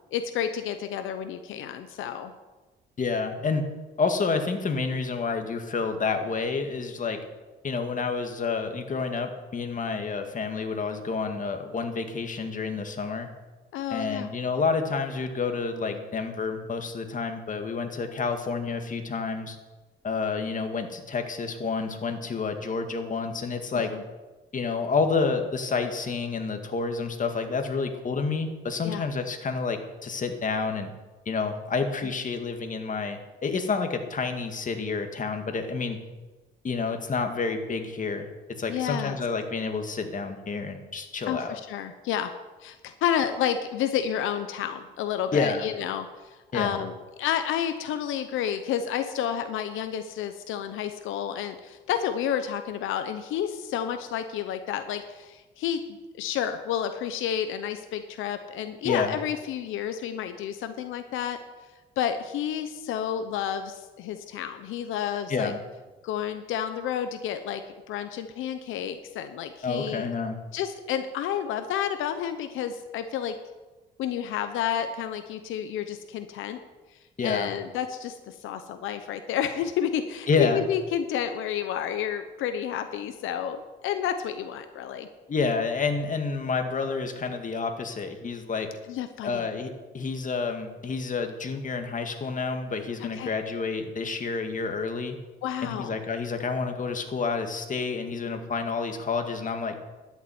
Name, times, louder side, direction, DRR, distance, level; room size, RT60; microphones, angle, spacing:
voice 1, 0.1-2.3 13.7-14.3 23.7-24.0 28.8-29.0 32.0-32.1 38.7-39.2 41.3-42.3 42.6-55.8 56.2-61.4 62.0-65.5 66.0-67.6 67.9-70.1 70.5-73.3 74.0-76.6 77.2-85.1 88.9-89.5 93.0-93.3 95.4-96.0, left 9 dB, 90° left, 9 dB, 0.9 m, -30 dB
voice 2, 3.0-3.6 4.0-7.2 7.6-13.3 13.9-19.6 20.0-23.9 24.5-30.9 31.3-36.0 36.6-41.6 45.3-45.7 46.5-46.8 58.8-59.2 65.3-65.6 69.6-70.4 77.2-77.5 80.3-80.6 85.3-88.7 89.2-95.2 95.6-99.8, left 4 dB, 40° left, 5 dB, 2.0 m, -29 dB
12.5 x 7.4 x 9.6 m, 1.2 s
cardioid pair, 90°, 20 cm